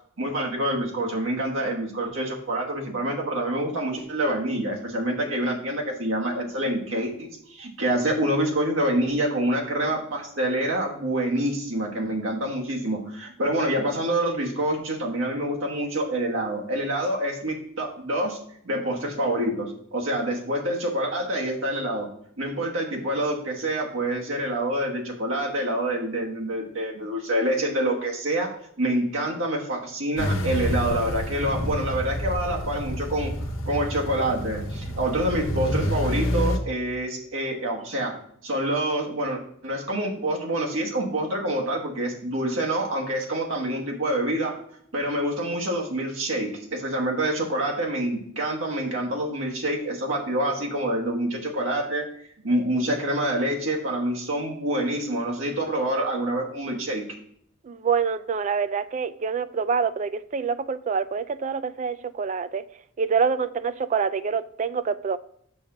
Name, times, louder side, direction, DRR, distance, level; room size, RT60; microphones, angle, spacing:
voice 1, 0.2-18.4 18.6-22.1 22.4-33.3 33.7-38.1 38.4-44.5 44.9-52.1 52.4-57.0, right 1 dB, 70° right, 0 dB, 1.4 m, -27 dB
sound 1, 30.2-36.6, equal, 75° left, 0.9 m, -28 dB
voice 2, 57.6-62.6 63.0-65.2, right 6 dB, 35° right, 13 dB, 0.3 m, -26 dB
6.7 x 5.7 x 3.8 m, 0.67 s
head